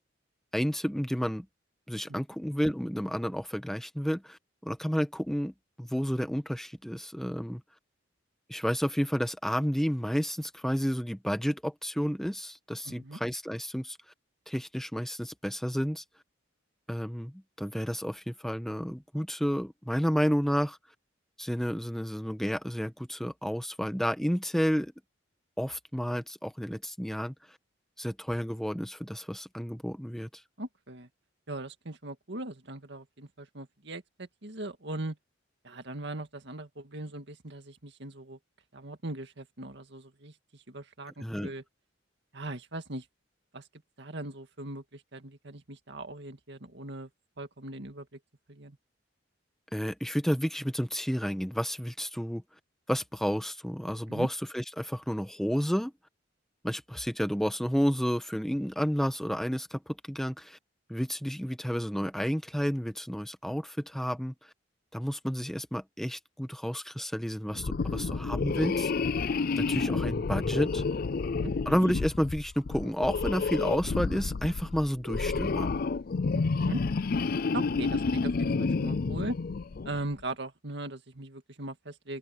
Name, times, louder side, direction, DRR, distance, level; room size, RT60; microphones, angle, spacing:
voice 1, 0.5-1.5 1.9-5.5 5.8-7.6 8.5-14.0 14.5-16.0 16.9-20.8 21.4-24.9 25.6-27.3 28.0-30.3 41.2-41.5 49.7-52.4 52.9-55.9 56.6-60.6 60.9-64.3 64.9-68.9 69.6-70.8 71.7-75.8, equal, ahead, 1.2 m, -31 dB
voice 2, 12.8-13.2 30.6-31.1 31.5-35.2 35.6-38.4 38.7-41.6 42.3-43.1 43.5-43.7 44.0-47.1 47.4-48.2 48.5-48.8 54.1-54.3 67.9-68.2 71.2-71.5 76.3-76.8 77.5-79.4 79.8-82.2, right 2 dB, 60° right, 2.1 m, -40 dB
sound 1, 67.5-80.0, left 4 dB, 50° left, 0.5 m, -30 dB
open air
head